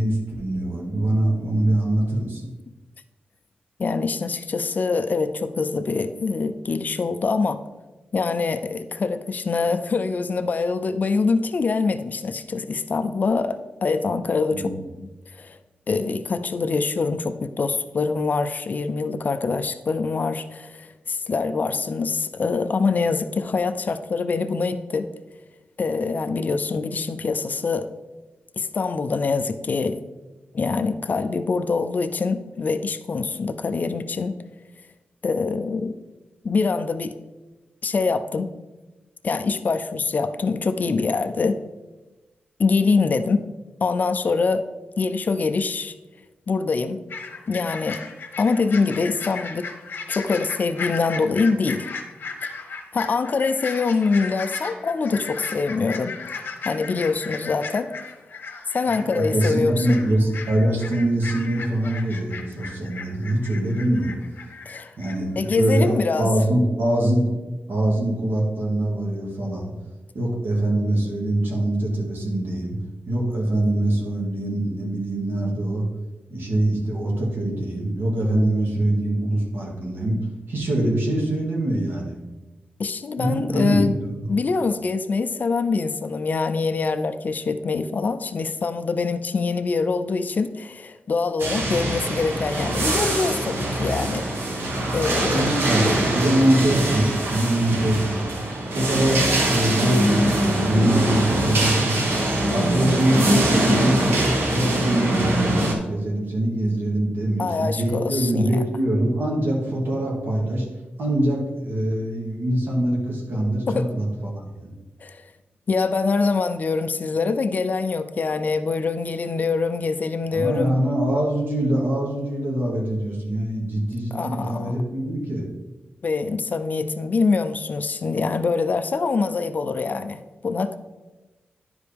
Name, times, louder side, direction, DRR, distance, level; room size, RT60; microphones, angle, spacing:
voice 1, 0.0-2.4 14.5-14.7 58.9-64.1 65.0-67.2 67.7-69.7 70.1-72.7 73.1-75.9 76.3-80.2 80.5-82.2 83.2-84.3 95.3-98.2 98.7-102.1 102.5-110.7 111.0-114.7 120.3-125.4, right 1 dB, 70° right, -2 dB, 2.0 m, -23 dB
voice 2, 3.8-7.6 8.1-14.7 15.0-15.6 15.9-25.1 25.8-27.9 28.6-30.0 30.5-34.3 35.2-36.0 36.4-37.1 37.8-38.5 39.2-41.6 42.6-43.4 43.8-44.6 45.0-45.9 46.5-47.0 47.5-48.0 48.4-49.7 50.1-51.9 52.9-56.1 56.6-57.9 58.7-59.9 64.7-64.9 65.4-66.3 82.8-83.9 84.3-94.3 94.9-95.4 95.9-96.0 107.4-108.6 113.7-113.9 115.0-115.3 115.7-120.7 124.1-124.8 126.0-130.7, left 4 dB, 45° left, 10 dB, 0.5 m, -24 dB
sound 1, 47.1-65.2 65.4-65.6, left 4 dB, 70° left, 1.2 m, -36 dB
sound 2, 91.4-105.7, right 1 dB, 90° right, 1.3 m, -23 dB
10.5 x 4.8 x 3.5 m, 1.1 s
wide cardioid pair, 120°, 4 cm